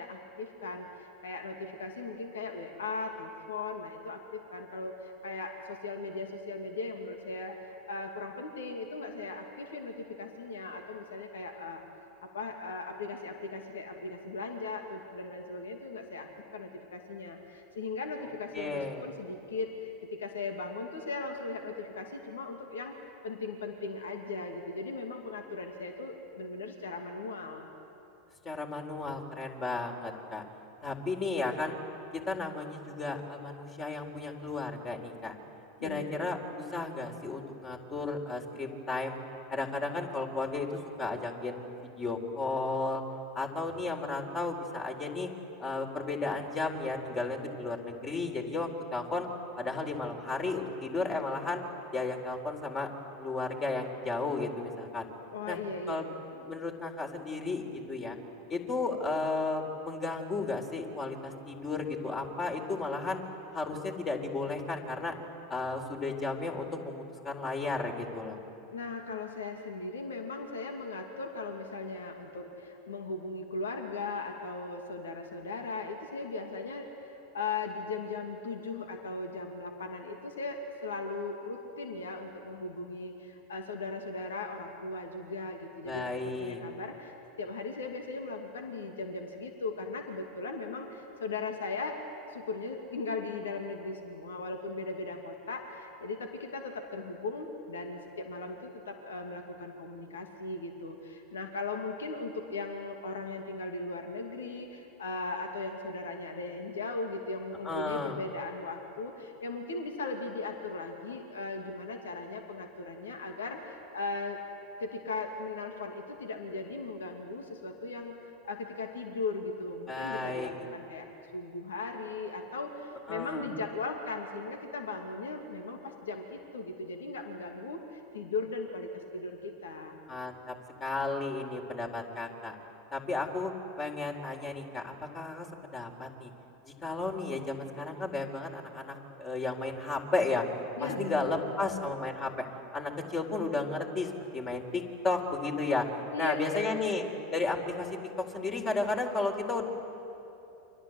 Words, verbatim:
aktifkan. Kayak notifikasi mungkin kayak W A, telepon, nah itu aktifkan. Kalau kayak sosial media sosial media yang menurut saya uh, kurang penting itu nggak saya aktifin notifikasinya. Atau misalnya kayak uh, apa uh, aplikasi-aplikasi kayak aplikasi belanja dan lain sebagainya itu nggak saya aktifkan notifikasinya. Sehingga notifikasinya yeah. cuma sedikit. Ketika saya bangun tuh saya langsung lihat notifikasi cuma untuk yang penting-penting aja gitu. Jadi memang pengaturan saya itu benar-benar secara manual. Secara manual, keren banget Kak. Tapi nih ya kan kita namanya juga manusia yang punya keluarga nih Kak. Kira-kira susah gak sih untuk ngatur uh, screen time? Kadang-kadang kan kalau keluarga itu suka ajakin video call, atau nih yang merantau bisa aja nih uh, perbedaan jam ya, tinggalnya tuh di luar negeri, jadinya waktu telepon padahal di malam hari untuk tidur eh malahan diajak telepon sama keluarga yang jauh gitu misalkan. Nah kalau menurut kakak sendiri gitu ya, itu uh, mengganggu gak sih kualitas tidur gitu? Apa itu malahan harusnya tidak dibolehkan karena uh, sudah jamnya untuk memutuskan layar gitu loh? Nah kalau saya sendiri memang saya mengatur kalau misalnya untuk menghubungi keluarga atau saudara-saudara itu saya biasanya uh, di jam-jam tujuh atau jam delapanan itu saya selalu rutin ya untuk menghubungi uh, saudara-saudara, orang tua juga gitu. Baik. Kabar setiap hari saya biasanya melakukan di jam-jam segitu karena kebetulan memang saudara saya syukurnya tinggal di dalam negeri semua walaupun beda-beda kota. Jadi tapi kita tetap terhubung dan setiap malam itu tetap uh, melakukan komunikasi gitu. Nah kalau mungkin untuk yang orang yang tinggal di luar negeri uh, atau yang saudaranya ada yang jauh gitu yang mempunyai perbedaan waktu, ya mungkin bisa lebih diatur lagi uh, gimana caranya pengaturannya agar uh, ketika menelpon itu tidak menjadi mengganggu sesuatu yang uh, ketika tidur gitu. Baik. Kayak subuh hari atau memang dijadwalkan sehingga kita bangunnya memang pas jam itu gitu. Jadi nggak mengganggu tidur dan kualitas tidur kita. Mantap sekali ini pendapat kakak. Tapi aku pengen tanya nih kak, apakah kakak sependapat nih? Jikalau nih ya zaman sekarang kan banyak banget anak-anak uh, yang main H P ya, pasti nggak lepas sama main H P. Anak kecil pun udah ngerti seperti main TikTok begitu ya. Nah biasanya nih dari aplikasi TikTok sendiri kadang-kadang kalau kita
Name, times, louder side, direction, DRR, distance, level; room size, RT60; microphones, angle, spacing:
voice 1, 0.0-11.8 12.2-22.9 23.2-27.7 35.8-36.3 55.3-56.1 68.7-92.0 92.3-114.4 114.8-130.0 140.8-141.9 146.1-146.7, left 3 dB, 75° left, 4 dB, 2.5 m, -38 dB
voice 2, 18.5-19.0 28.4-30.4 30.8-31.8 32.1-35.3 35.8-39.2 39.5-43.0 43.3-45.3 45.6-49.3 49.6-51.6 51.9-52.9 53.2-55.1 55.5-55.6 55.9-56.0 56.3-58.2 58.5-63.2 63.5-65.1 65.5-68.4 85.8-86.6 107.6-108.2 119.9-120.7 123.1-123.4 130.1-130.5 130.8-132.5 132.9-136.3 136.8-140.4 140.8-142.4 142.7-145.9 146.2-147.0 147.3-147.9 148.2-149.7, left 3 dB, 25° left, 3 dB, 4.3 m, -33 dB
29.5 x 25.0 x 8.0 m, 2.9 s
figure-of-eight pair, 85°, 0 cm